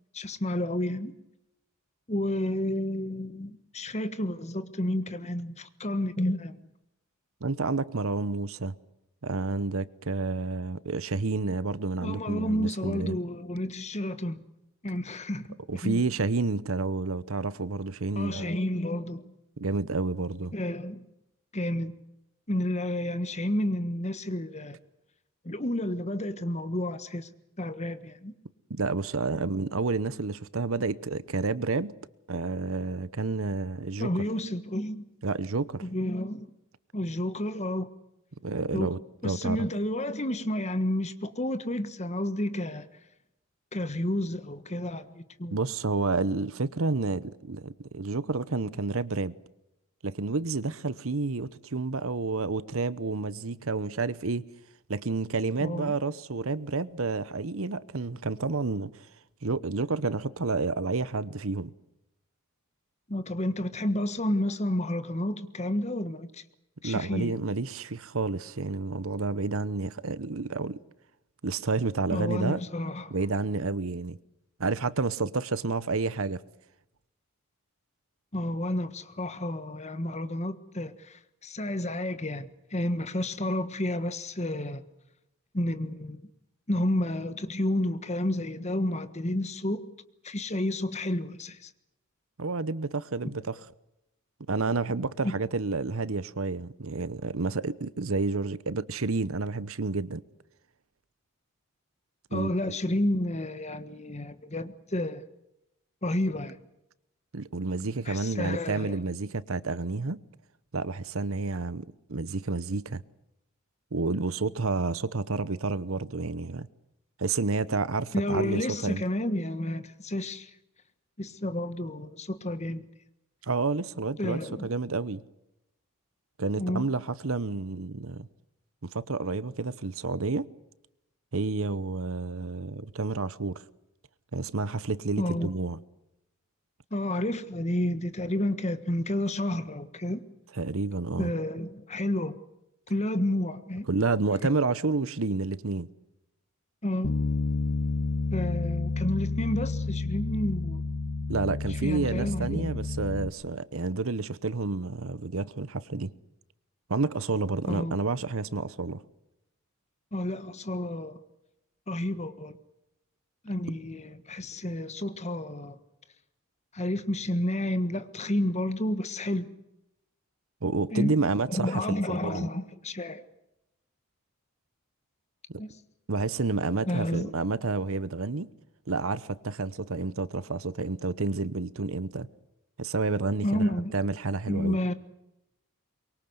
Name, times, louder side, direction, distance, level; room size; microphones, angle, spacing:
voice 1, 0.1-1.1 2.1-6.6 12.0-14.4 14.8-15.5 15.8-16.0 18.2-19.2 20.5-21.0 21.5-21.9 22.5-24.8 25.4-27.3 27.6-28.3 34.0-35.1 35.8-36.5 36.9-37.9 38.7-39.0 39.2-42.9 43.7-45.6 55.6-55.9 63.1-66.4 66.8-67.4 72.1-73.1 78.3-84.8 85.5-86.2 86.7-89.8 90.2-91.7 102.3-105.2 106.0-106.6 108.0-109.0 118.1-120.5 121.2-122.8 124.2-124.7 126.6-126.9 135.2-135.5 136.9-140.2 141.2-142.4 142.9-143.8 146.8-147.2 148.3-150.8 151.8-152.7 157.7-157.9 160.1-161.2 161.9-162.6 163.4-165.8 166.7-169.5 170.9-171.1 171.5-173.2 175.6-175.7 176.9-177.3 183.4-184.0 184.5-184.9, left 1 dB, 30° left, 1.4 m, -30 dB
voice 2, 7.4-8.8 9.2-13.2 15.7-18.6 19.6-20.5 28.7-31.9 32.3-34.2 35.2-35.8 38.4-39.7 45.5-49.3 50.0-54.5 54.9-59.1 59.4-61.7 66.8-70.8 71.4-72.6 73.1-74.2 74.6-76.4 92.4-93.6 94.5-100.2 102.3-102.5 107.3-110.2 110.7-113.0 113.9-116.7 117.2-119.0 123.4-125.2 126.4-128.3 128.8-130.5 131.3-133.6 134.3-135.8 140.5-141.3 143.9-145.9 151.3-156.1 156.9-159.0 170.6-172.5 175.5-175.6 176.1-178.5 178.9-182.3 182.8-184.8, right 3 dB, 70° right, 0.9 m, -30 dB
Bass guitar, 147.0-153.3, left 3 dB, 50° left, 0.8 m, -30 dB
24.0 x 23.0 x 8.0 m
head